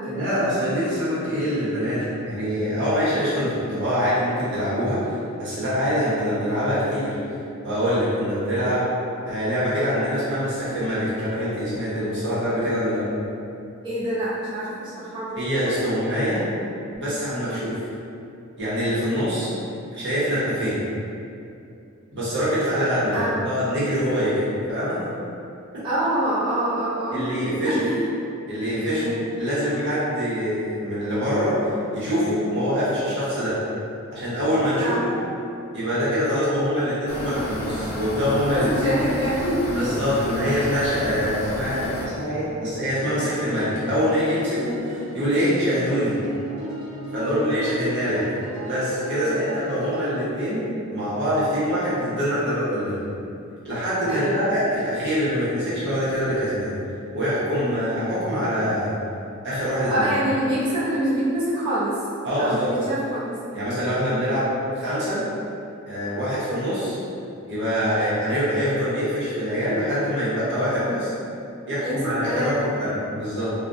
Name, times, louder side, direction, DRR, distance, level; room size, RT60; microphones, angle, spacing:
voice 1, 0.1-7.1 7.6-8.9 9.3-13.0 15.4-16.4 16.9-17.7 18.6-19.5 19.9-20.8 22.1-25.0 25.7-25.8 27.1-27.9 28.5-33.6 34.1-35.1 35.7-39.0 39.7-46.2 47.1-48.2 48.6-50.6 50.9-53.0 53.6-56.7 57.1-59.0 59.4-60.1 62.2-62.7 63.5-65.2 65.9-67.0 67.5-71.1 71.7-73.5, equal, 55° right, -11 dB, 0.9 m, -24 dB
voice 2, 13.8-15.4 17.5-17.7 19.0-19.3 23.1-23.4 25.8-28.1 34.8-35.1 38.5-39.9 47.2-47.5 49.2-49.5 54.1-54.5 59.9-62.0 62.4-63.4 70.7-71.0 71.8-72.7, right 1 dB, 25° right, -12 dB, 0.6 m, -26 dB
sound 1, 37.1-42.1, left 1 dB, 45° left, 0.4 m, -31 dB
sound 2, 42.8-50.2, right 1 dB, 80° right, 0.6 m, -35 dB
2.4 x 2.1 x 2.5 m, 2.6 s
head